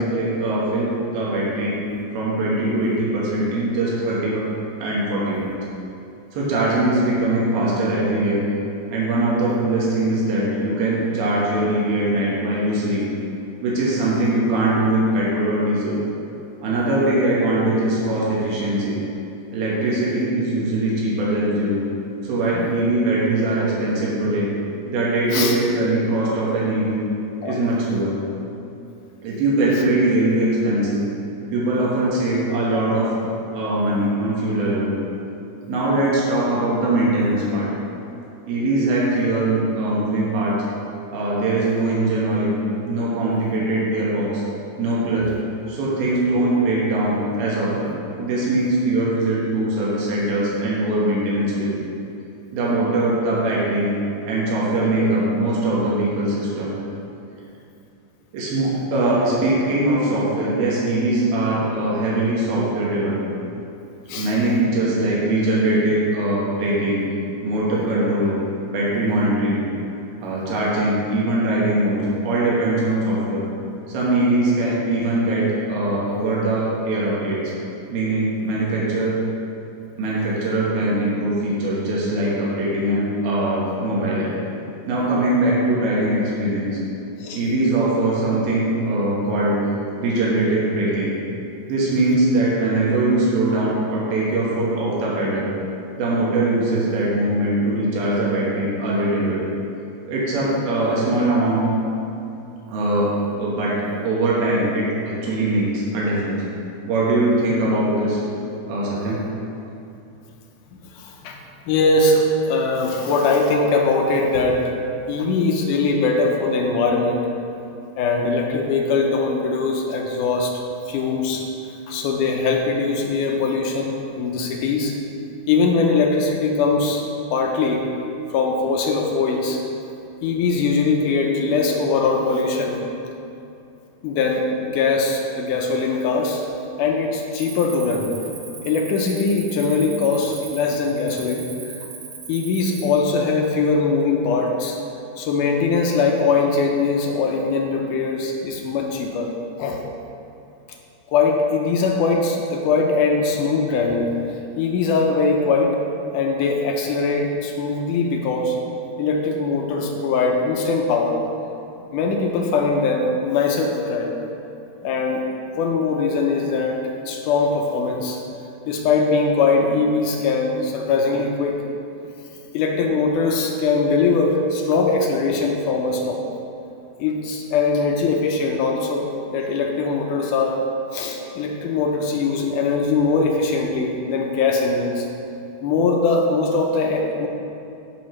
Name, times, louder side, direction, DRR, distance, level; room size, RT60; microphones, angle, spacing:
voice 1, 0.0-1.8 2.1-4.5 4.8-5.6 6.3-8.4 8.9-13.0 13.6-16.0 16.6-19.0 19.5-21.8 22.2-24.5 24.9-27.0 27.4-28.2 29.2-31.0 31.5-33.1 33.5-34.9 35.7-37.7 38.5-40.6 41.1-42.5 42.9-44.4 44.8-45.3 45.7-47.9 48.2-51.7 52.5-53.9 54.3-56.7 58.3-63.2 64.1-67.0 67.4-68.3 68.7-69.6 70.2-73.4 73.9-77.5 77.9-79.2 80.0-84.3 84.9-86.8 87.3-89.6 90.0-91.1 91.7-95.5 96.0-99.4 100.1-101.7 102.7-103.1 103.4-103.8 104.0-106.4 106.9-108.2 108.7-109.3, right 1 dB, 90° right, -6 dB, 3.3 m, -21 dB
voice 2, 111.0-111.4 111.7-114.7 115.1-117.3 118.0-120.6 120.9-121.5 121.9-124.9 125.5-127.0 127.3-127.9 128.3-129.6 130.2-132.8 134.0-136.4 136.8-138.1 138.6-141.7 142.3-144.8 145.2-149.3 149.6-149.8 151.1-154.1 154.6-155.8 156.1-158.6 159.0-161.2 161.9-164.1 164.8-165.3 165.6-166.8 167.1-168.2 168.7-171.6 172.5-176.2 177.0-180.6 180.9-185.1 185.6-187.3, left 4 dB, 75° left, 2 dB, 2.0 m, -21 dB
Cricket, 137.4-143.0, right 5 dB, 75° right, 2.7 m, -38 dB
13.5 x 5.6 x 3.2 m, 2.7 s
omnidirectional pair, 4.2 m